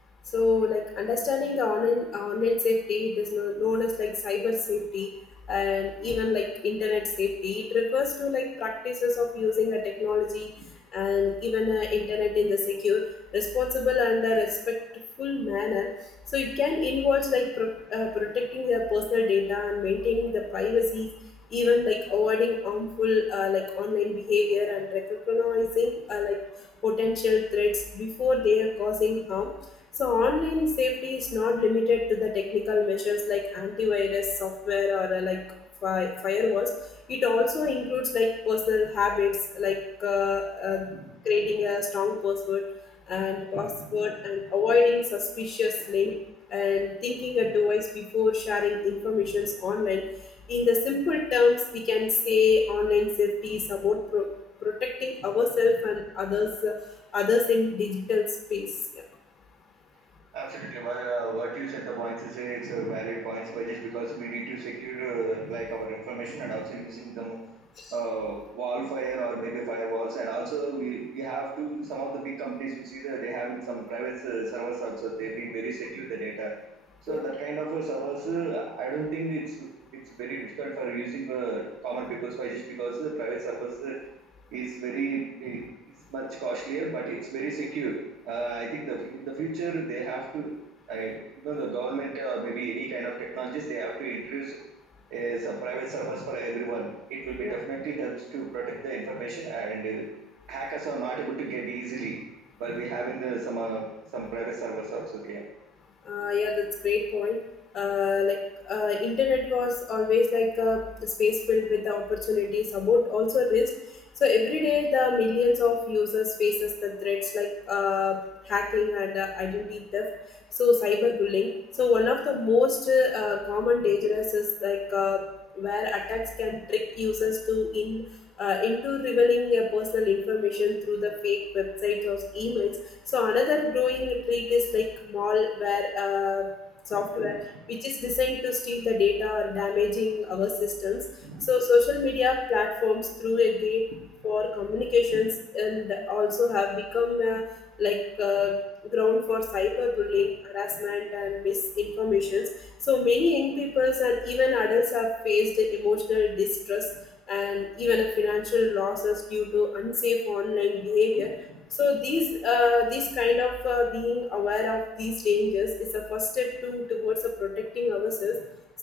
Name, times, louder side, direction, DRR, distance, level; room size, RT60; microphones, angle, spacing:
voice 1, 0.3-5.1 5.5-10.5 10.9-13.0 13.3-14.8 15.2-15.9 16.3-21.1 21.5-26.4 26.8-29.5 30.0-35.4 35.8-36.7 37.1-40.8 41.2-42.6 43.1-46.1 46.5-50.0 50.5-54.3 54.6-56.7 57.1-58.7 67.8-67.9 77.1-77.2 97.4-97.5 106.1-107.4 107.7-108.4 108.7-113.7 114.2-118.2 118.4-120.1 120.5-121.5 121.8-125.2 125.6-128.0 128.4-132.7 133.1-136.5 136.9-137.4 137.7-141.0 141.5-143.8 144.2-147.4 147.8-148.6 148.8-152.4 152.9-156.9 157.3-161.3 161.7-168.3, left 5 dB, 35° left, 2 dB, 0.6 m, -26 dB
voice 2, 60.3-67.4 67.9-76.5 77.0-84.0 84.5-88.0 88.2-90.5 90.9-94.6 95.1-100.0 100.5-102.2 102.6-105.4 137.2-137.3 141.2-141.5, right 4 dB, 75° right, -2 dB, 1.0 m, -33 dB
5.2 x 4.4 x 4.7 m, 0.95 s
cardioid pair, 155°, 0 cm